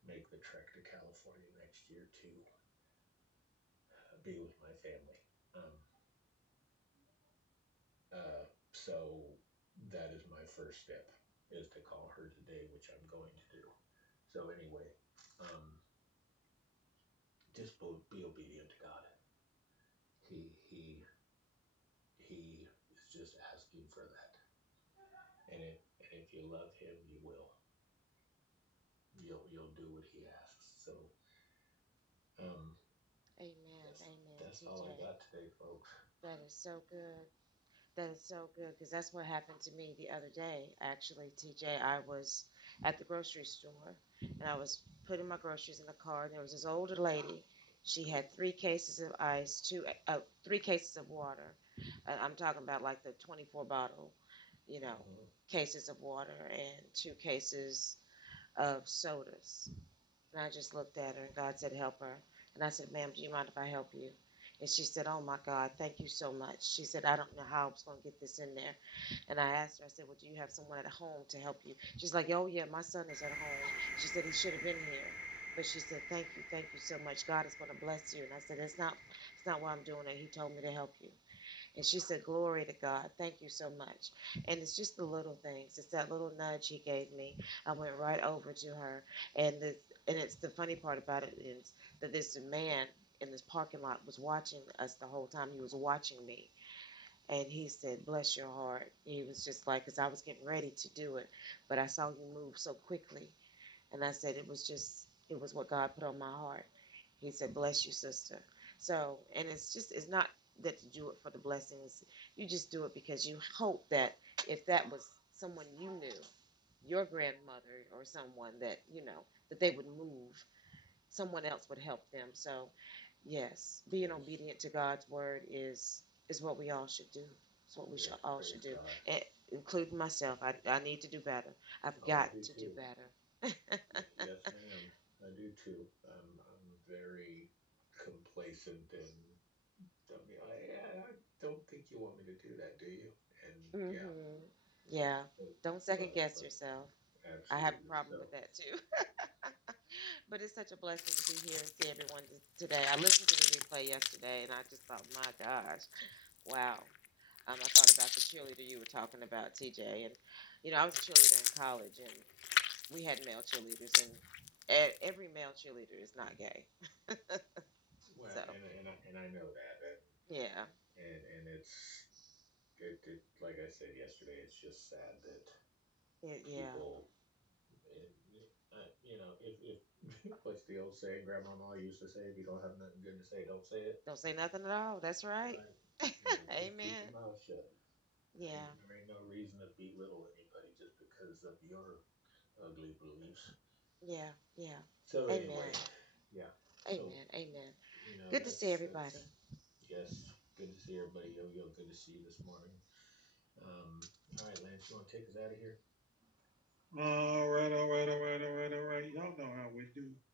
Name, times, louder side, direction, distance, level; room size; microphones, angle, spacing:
voice 1, 0.0-2.6 3.9-5.2 5.5-6.0 6.9-7.0 8.1-9.4 9.7-11.2 11.5-15.9 17.5-19.2 20.2-21.1 22.2-24.5 24.9-27.6 29.1-31.5 32.4-32.8 33.8-36.0 54.8-55.3 124.0-124.4 127.9-129.0 132.0-132.8 133.9-137.4 137.9-139.4 140.1-144.1 144.7-144.8 145.4-145.5 146.0-146.5 147.1-148.3 168.0-170.4 171.0-172.1 172.8-175.6 176.4-177.1 177.8-184.0 185.5-185.7 186.2-186.5 186.8-187.7 188.4-193.8 195.0-196.6 196.9-197.1 197.9-199.2 199.8-205.7, right 1 dB, 80° right, 5.4 m, -52 dB
voice 2, 33.4-34.4 34.8-35.0 36.2-37.2 38.0-55.0 55.5-59.8 60.3-89.8 90.1-92.9 93.2-110.3 110.6-115.1 115.4-116.4 116.8-119.2 119.5-126.0 126.3-127.4 127.7-129.2 129.5-132.9 133.4-134.3 134.7-134.9 143.7-144.4 144.9-145.3 145.6-146.9 147.5-148.0 148.6-149.5 149.9-156.9 157.2-162.2 162.9-164.2 164.7-167.4 168.3-168.5 170.3-170.7 176.2-176.8 184.1-185.6 186.0-187.1 188.3-188.7 194.0-194.8 195.3-195.4 195.7-195.9 196.9-197.0 197.3-199.1 204.3-204.4 204.8-204.9, right 3 dB, 25° right, 0.5 m, -42 dB
sound 1, 73.1-80.6, equal, 10° right, 1.4 m, -47 dB
Lemon Juicy Squeeze Fruit, 151.0-152.2 152.6-154.7 155.0-155.7 156.5-157.0 157.4-159.0 159.6-159.7 160.9-162.2 162.4-164.0 164.3-165.1, left 15 dB, 80° left, 0.4 m, -30 dB
voice 3, 206.9-210.2, right 1 dB, 45° right, 1.5 m, -37 dB
14.5 x 5.9 x 2.2 m
head